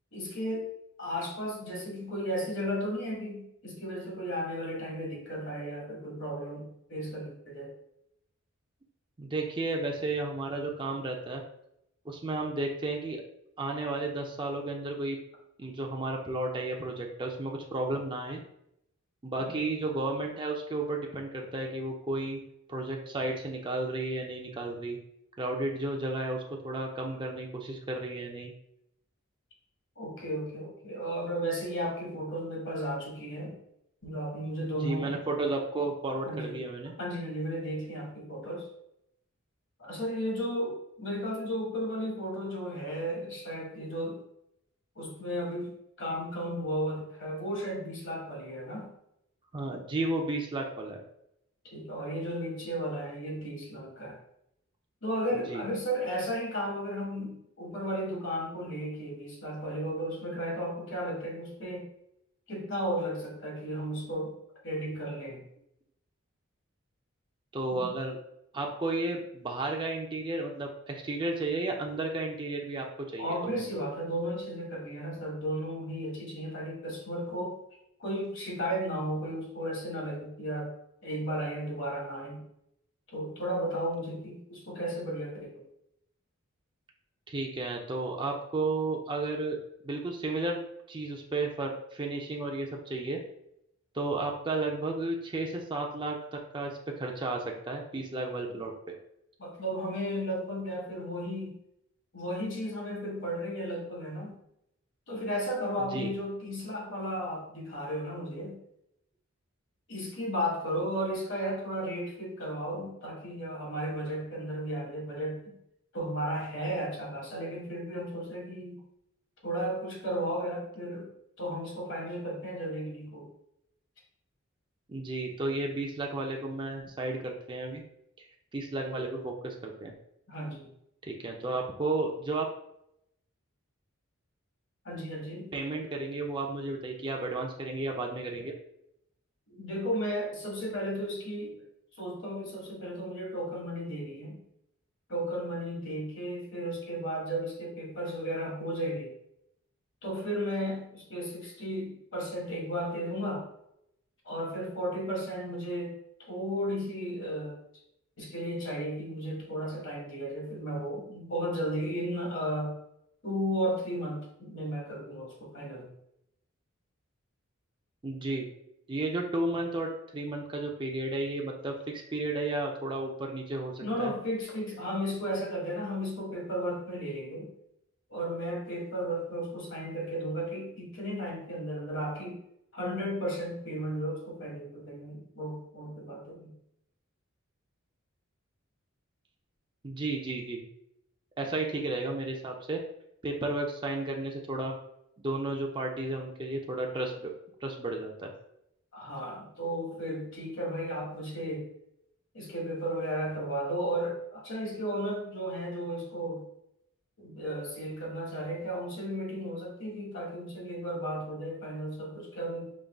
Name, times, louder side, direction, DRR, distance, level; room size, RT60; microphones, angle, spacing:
voice 1, 0.1-0.7 1.0-7.7 19.4-19.6 30.0-33.6 34.0-35.2 36.1-36.6 37.0-38.7 39.8-44.2 44.9-48.9 51.6-54.2 55.0-61.9 62.5-64.4 64.6-65.4 67.7-67.9 73.2-77.6 78.0-80.7 81.0-82.4 83.1-85.7 98.5-98.6 99.4-101.6 102.1-104.4 105.1-108.6 109.9-115.6 115.9-118.8 119.4-121.1 121.4-123.3 130.3-130.7 134.8-135.5 139.5-141.6 142.0-144.4 145.1-149.1 150.0-153.5 154.2-156.0 156.2-157.6 158.2-162.7 163.2-165.9 173.8-177.5 178.1-182.4 182.7-186.6 191.4-191.6 198.9-201.7 202.3-206.4 207.2-212.7, equal, 60° left, -2 dB, 1.6 m, -34 dB
voice 2, 9.2-11.4 12.1-13.2 13.6-15.2 15.6-18.4 19.2-22.4 22.7-25.0 25.4-28.5 34.8-36.9 49.5-51.0 55.5-55.6 67.5-68.2 68.5-72.8 73.1-73.5 87.3-89.6 89.8-90.6 90.9-93.2 93.9-98.7 105.8-106.1 124.9-127.8 128.5-129.9 131.1-132.5 135.5-138.5 168.0-168.5 168.9-174.1 189.8-190.6 191.4-192.8 193.2-194.8 195.2-197.3 197.6-198.3, right 2 dB, 20° right, 0 dB, 0.5 m, -33 dB
5.1 x 3.6 x 2.3 m, 0.77 s
head